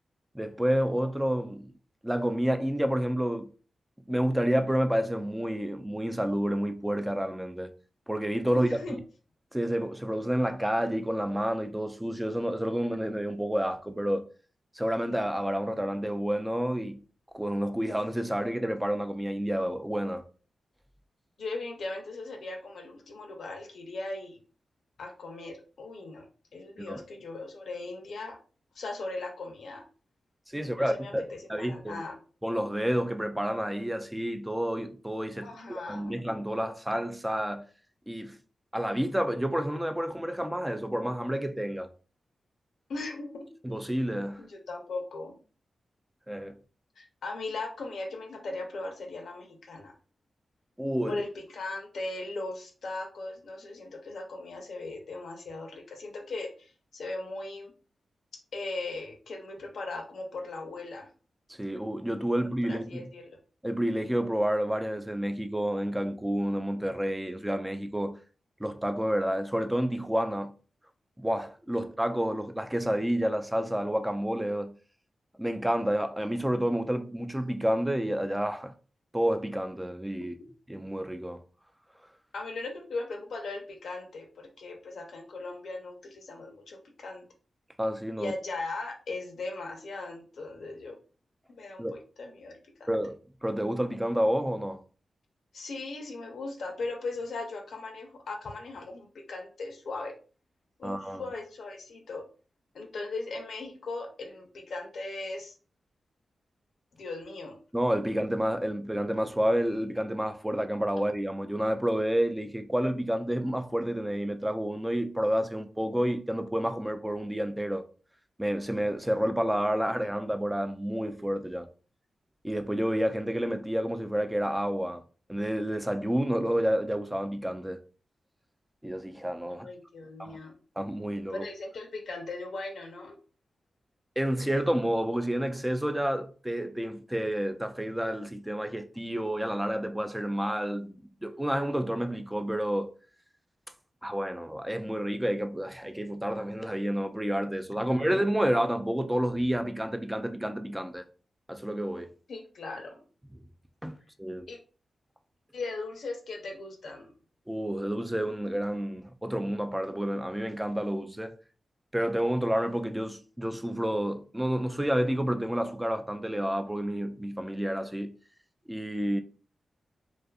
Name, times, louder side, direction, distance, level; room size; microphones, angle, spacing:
voice 1, 0.3-1.7 2.0-3.5 4.1-7.7 8.1-9.0 9.5-14.3 14.7-17.0 17.3-20.3 26.8-27.0 30.5-31.2 31.5-32.0 32.4-37.7 38.1-38.4 38.7-41.9 43.6-44.5 46.3-46.6 50.8-51.2 61.5-63.1 63.6-68.2 68.6-70.6 71.2-74.8 75.4-78.7 79.1-80.3 80.7-81.4 87.8-88.3 91.8-91.9 92.9-94.8 100.8-101.2 107.7-117.8 118.4-121.7 122.4-125.0 125.3-127.8 128.8-129.7 130.2-130.4 130.8-131.5 134.2-142.9 144.0-151.0 151.5-152.1 153.8-154.5 157.5-161.3 161.9-168.2 168.7-169.2, equal, 10° right, 0.3 m, -29 dB
voice 2, 8.5-9.0 21.4-24.4 25.0-26.3 26.5-28.4 28.7-29.8 30.6-32.2 35.4-36.2 42.9-43.5 44.4-45.4 47.0-49.9 51.1-57.7 58.5-61.1 62.7-63.4 82.3-87.3 88.2-91.0 91.6-92.9 95.5-100.1 100.8-102.2 102.7-105.5 106.9-107.6 129.5-130.5 131.3-133.2 147.8-147.9 152.3-152.9 154.5-154.6 155.5-157.2, left 3 dB, 80° left, 0.6 m, -38 dB
2.5 x 2.4 x 2.3 m
cardioid pair, 55°, 0 cm